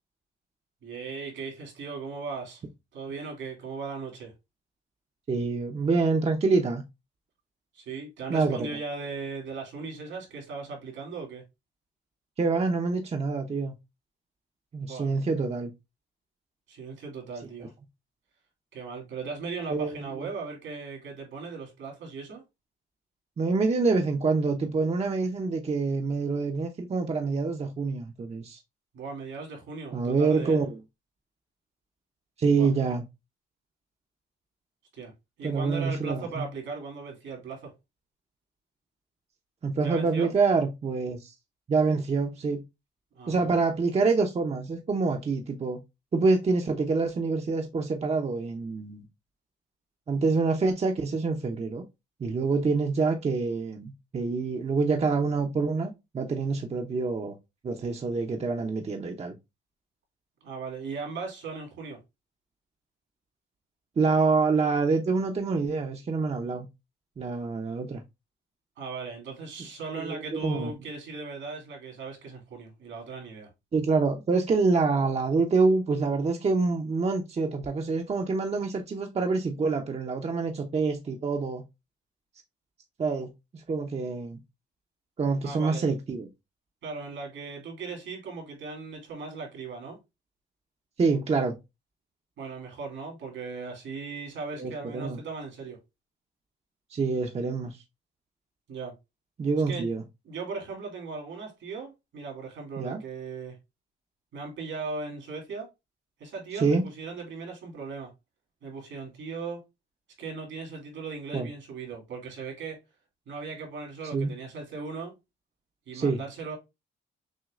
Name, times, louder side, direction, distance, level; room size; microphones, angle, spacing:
voice 1, 0.8-2.6 2.9-4.3 7.7-11.4 14.9-15.1 16.7-17.7 18.7-22.4 28.9-30.6 32.6-32.7 34.9-35.1 35.4-37.7 39.8-40.3 43.1-43.5 60.4-62.0 68.8-73.5 85.4-85.9 86.8-90.0 92.4-95.8 98.7-98.9 99.7-99.9 100.2-103.6 104.3-105.7 106.2-108.1 108.6-109.6 110.2-112.8 113.3-115.1 115.9-116.5, right 4 dB, 75° right, 2.4 m, -38 dB
voice 2, 5.3-6.8 8.3-8.7 12.4-13.7 14.7-15.7 19.7-20.0 23.4-28.6 29.9-30.8 32.4-33.0 35.4-36.4 39.6-41.3 41.7-42.6 43.3-45.8 46.1-49.0 50.1-51.8 52.2-57.3 57.6-59.4 64.0-66.7 67.2-68.0 69.9-70.7 73.7-81.6 83.0-83.3 83.7-84.4 85.2-86.3 91.0-91.6 94.6-95.2 96.9-97.7 99.4-100.0 102.8-103.0 106.6-106.8 111.3-111.5 114.1-114.3 115.9-116.2, right 4 dB, 30° right, 0.7 m, -26 dB
6.3 x 2.3 x 2.4 m
cardioid pair, 90°, 20 cm